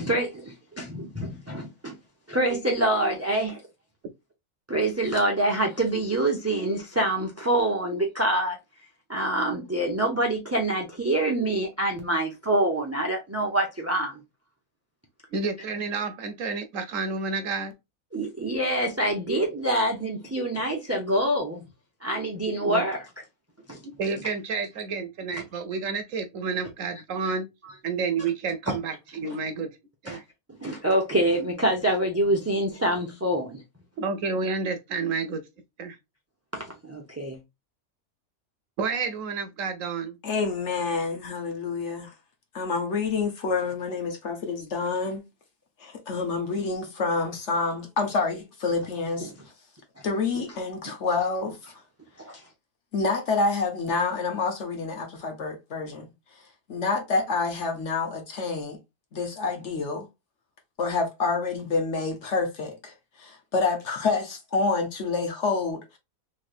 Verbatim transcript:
Praise, praise the Lord. I praise the Lord. I had to be using some phone because um there, nobody cannot hear me on my phone. I don't know what's wrong. Did you turn it off and turn it back on, woman of God? Y- Yes, I did that a few nights ago and it didn't work. So you can try it again tonight, but we're going to take woman of God on and then we can come back to you, my good sister. Okay, because I was using some phone. Okay, we understand, my good sister. Okay. Go ahead, woman of God, Dawn. Amen. Hallelujah. Um, I'm reading for, my name is Prophetess Dawn. Um, I'm reading from Psalms, I'm sorry, Philippians three and twelve. Not that I have now, and I'm also reading the Amplified ver- version. Not that I have now attained this ideal or have already been made perfect, but I press on to lay hold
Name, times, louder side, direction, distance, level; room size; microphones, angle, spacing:
voice 1, 0.0-1.9 2.3-3.6 4.7-8.6 9.1-14.2 18.1-21.6 22.0-23.1 23.7-23.8 24.2-24.3 25.3-25.4 28.7-28.8 30.1-30.2 30.6-33.6 36.5-37.4 49.2-49.3 50.3-50.4 52.2-52.5, right 1 dB, 20° right, 0.4 m, -26 dB
voice 2, 15.3-17.7 22.6-22.8 23.8-27.5 27.8-29.7 30.0-30.2 34.0-35.4 35.8-36.0 38.8-40.2, right 4 dB, 65° right, 1.0 m, -30 dB
voice 3, 40.2-42.1 42.5-45.2 45.8-49.3 50.0-51.7 52.9-56.1 56.7-58.8 59.1-60.1 60.8-62.9 63.2-66.0, left 4 dB, 55° left, 1.1 m, -28 dB
3.2 x 3.1 x 2.4 m
omnidirectional pair, 1.6 m